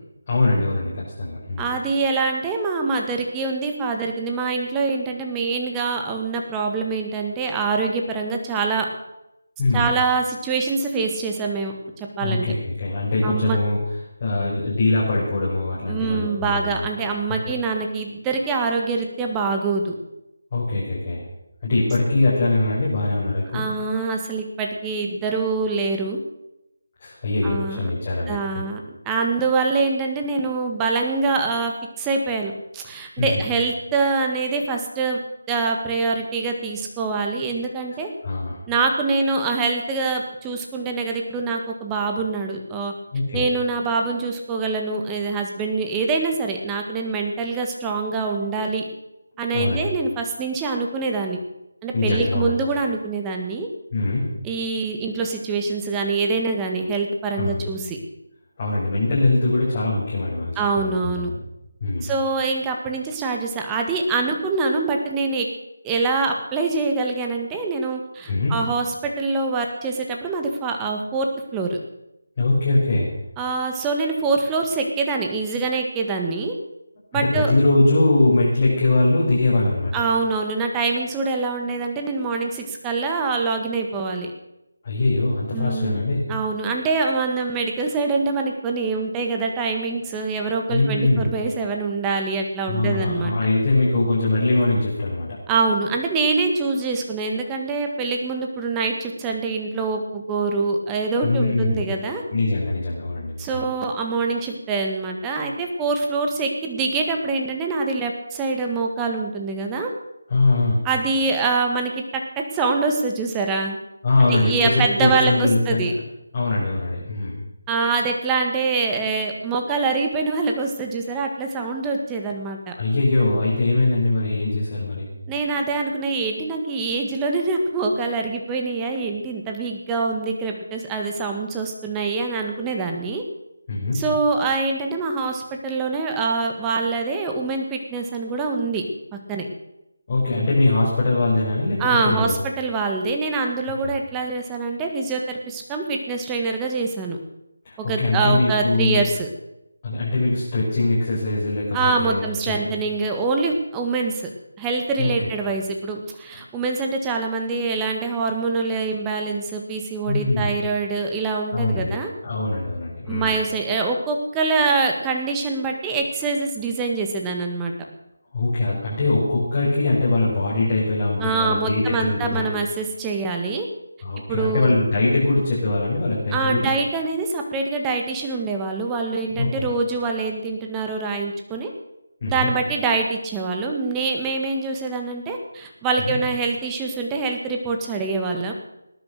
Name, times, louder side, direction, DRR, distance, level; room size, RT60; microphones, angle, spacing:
voice 1, 0.3-1.7 9.6-9.9 12.2-13.8 14.2-16.9 17.3-17.4 20.5-21.2 21.6-23.7 27.0-28.6 33.2-33.4 38.2-38.6 43.1-43.4 49.5-49.9 51.9-52.6 53.9-54.3 57.4-57.6 58.6-61.4 61.8-62.1 68.3-68.6 72.4-73.1 77.1-80.0 84.8-86.2 90.7-91.3 92.7-95.4 101.2-101.8 102.3-103.7 110.3-110.8 114.0-115.9 116.3-117.4 122.8-125.1 133.7-134.0 140.1-142.4 143.8-144.0 147.6-149.0 149.8-152.7 155.0-155.3 160.1-160.5 161.5-161.9 162.2-163.3 168.3-172.5 174.0-176.7 179.3-179.7 182.2-182.5 186.0-186.2, left 2 dB, 35° left, -7 dB, 5.9 m, -22 dB
voice 2, 1.6-8.9 9.7-12.5 13.2-13.6 15.9-19.9 23.5-26.2 27.4-27.8 28.3-35.2 35.5-38.1 38.7-42.9 43.3-48.8 49.4-51.4 51.8-53.7 54.4-58.0 60.6-61.3 62.0-65.5 65.8-71.8 73.4-76.6 77.1-77.5 79.9-84.3 85.5-93.3 95.5-102.2 103.4-109.9 110.8-113.8 114.3-115.9 117.7-122.7 125.3-133.2 133.9-138.8 139.1-139.5 141.8-147.2 147.8-149.3 151.7-154.3 154.6-162.1 163.1-167.7 171.2-173.7 174.3-174.7 176.3-181.7 182.3-188.5, right 4 dB, 10° right, 3 dB, 1.8 m, -24 dB
19.5 x 10.5 x 6.7 m, 0.87 s
figure-of-eight pair, 160°, 0 cm